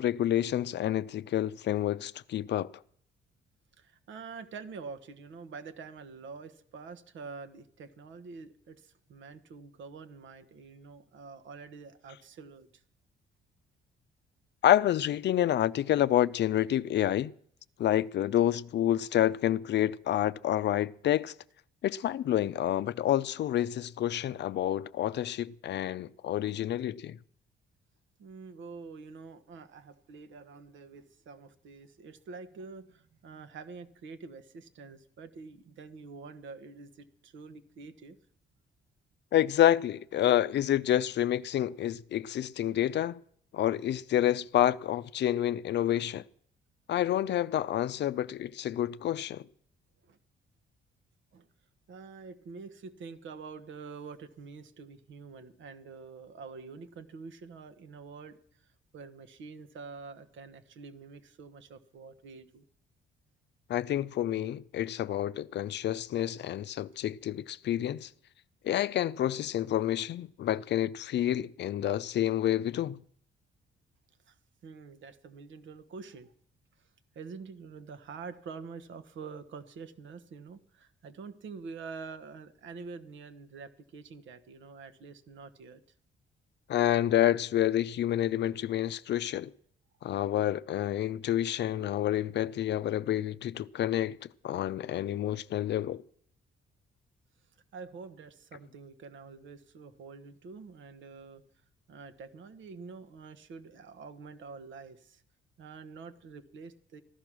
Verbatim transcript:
regulations, and ethical frameworks to keep up. Uh, tell me about it. You know, by the time a law is passed, uh, the technology it's meant to govern might, you know, uh, already absolute. I was reading an article about generative A I, like uh, those tools that can create art or write text. It's mind blowing, uh, but also raises question about authorship and originality. Mm, oh, you know, uh, I have played around there with some of these. It's like uh, uh, having a creative assistance, but uh, then you wonder, is it truly creative? Exactly. Uh, is it just remixing is existing data, or is there a spark of genuine innovation? I don't have the answer, but it's a good question. Uh, it makes you think about uh, what it means to be human and uh, our unique contribution are in a world where machines uh, can actually mimic so much of what we do. I think for me, it's about consciousness and subjective experience. A I can process information, but can it feel in the same way we do? Hmm, that's the million dollar question, isn't it? You know, the hard problem is of uh, consciousness. You know, I don't think we are anywhere near replicating that. You know, at least not yet. And that's where the human element remains crucial. Our uh, intuition, our empathy, our ability to connect on an emotional level. I hope that's something we can always uh, hold into, and uh, uh, technology, you know, uh, should augment our lives, uh, not replace the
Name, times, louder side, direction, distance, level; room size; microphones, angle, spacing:
voice 1, 0.0-2.7 14.6-17.3 17.8-21.3 21.8-27.2 39.3-43.2 43.5-46.2 46.9-49.4 63.7-68.1 68.6-73.0 86.7-89.5 90.0-94.2 94.4-96.0, left 12 dB, 60° left, 0.5 m, -28 dB
voice 2, 3.8-12.8 28.2-38.2 50.0-50.2 51.3-51.5 51.9-62.6 74.2-74.4 74.6-76.3 76.8-76.9 77.1-85.8 97.7-101.4 101.9-105.2 105.6-107.0, right 4 dB, 70° right, 1.3 m, -46 dB
15.0 x 12.0 x 6.2 m
cardioid pair, 90°, 20 cm